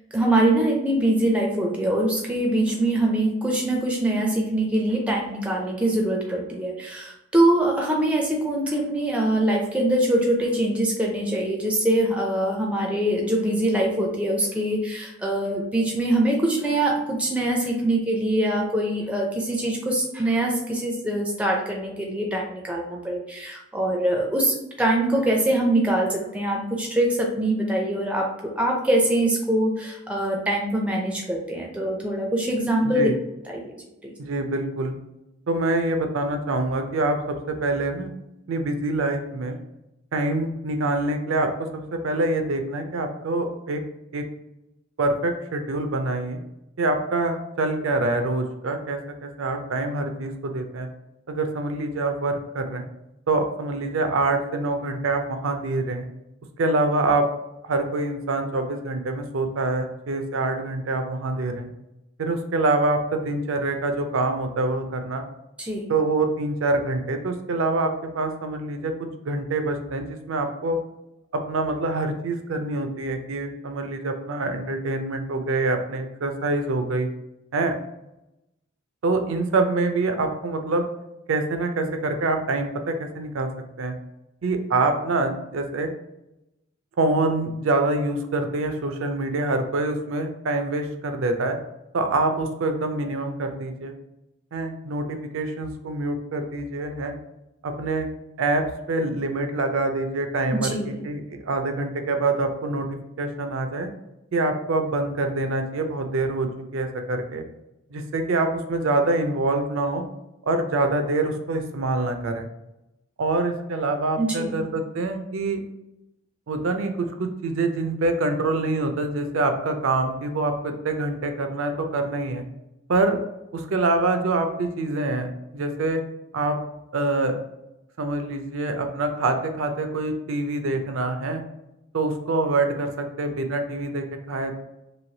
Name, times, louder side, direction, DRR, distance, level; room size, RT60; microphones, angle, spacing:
voice 1, 0.1-33.1 33.5-33.7 34.0-34.1 65.6-65.9 100.5-101.0 114.2-114.6, right 1 dB, 5° right, -1 dB, 0.4 m, -23 dB
voice 2, 34.2-35.0 35.5-38.1 38.5-39.6 40.1-43.8 44.1-44.2 45.0-46.4 46.8-50.9 51.3-52.8 53.3-56.1 56.6-57.3 57.6-61.7 62.2-65.2 65.9-70.8 71.3-77.1 77.5-77.8 79.0-80.9 81.3-83.5 83.8-83.9 84.4-85.9 87.0-91.6 91.9-93.9 94.5-97.2 97.6-98.1 98.4-102.9 103.2-103.9 104.3-107.4 107.9-110.0 110.5-112.5 113.2-115.6 116.5-122.4 122.9-123.2 123.5-126.0 126.3-126.6 126.9-127.4 128.0-131.4 131.9-134.6, right 2 dB, 70° right, 6 dB, 0.4 m, -25 dB
3.1 x 2.6 x 2.7 m, 0.91 s
head